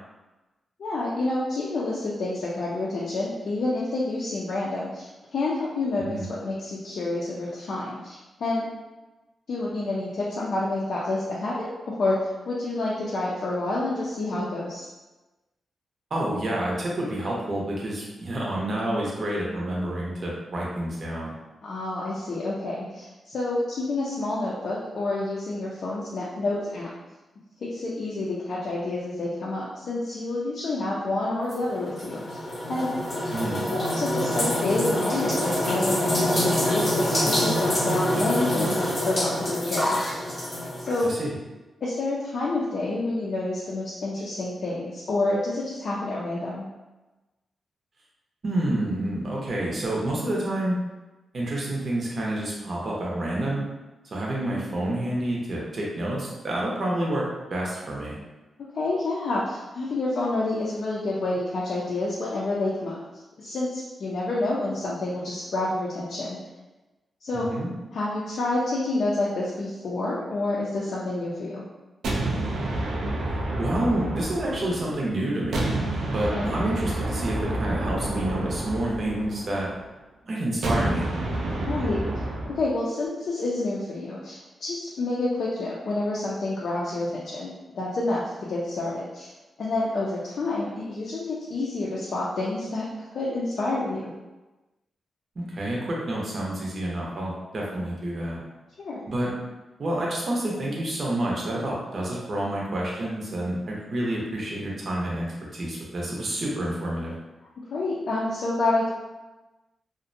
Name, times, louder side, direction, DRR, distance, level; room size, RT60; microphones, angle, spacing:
voice 1, 0.8-8.7 9.5-12.2 12.5-14.9 21.6-26.9 27.6-32.4 32.7-32.9 33.7-40.0 40.8-41.1 41.8-46.7 58.7-62.9 63.4-66.4 67.2-67.5 67.9-71.6 76.3-76.5 81.6-82.0 82.6-89.3 89.6-94.1 98.8-99.0 107.7-108.9, left 2 dB, 60° left, -6 dB, 0.4 m, -28 dB
voice 2, 16.1-21.3 33.3-33.6 41.0-41.3 48.4-50.8 51.3-53.7 54.0-57.2 57.5-58.2 67.3-67.7 73.6-75.7 76.1-79.7 80.3-81.1 95.4-98.4 99.1-99.3 99.8-105.3 105.5-107.1, right 1 dB, 45° right, -4 dB, 0.7 m, -28 dB
sound 1, 31.5-41.1, left 1 dB, 30° left, 0.7 m, -26 dB
sound 2, 72.0-75.1 75.5-79.8 80.6-82.7, right 1 dB, 85° right, 0.4 m, -29 dB
2.5 x 2.1 x 2.6 m, 1.1 s
wide cardioid pair, 115°, 0 cm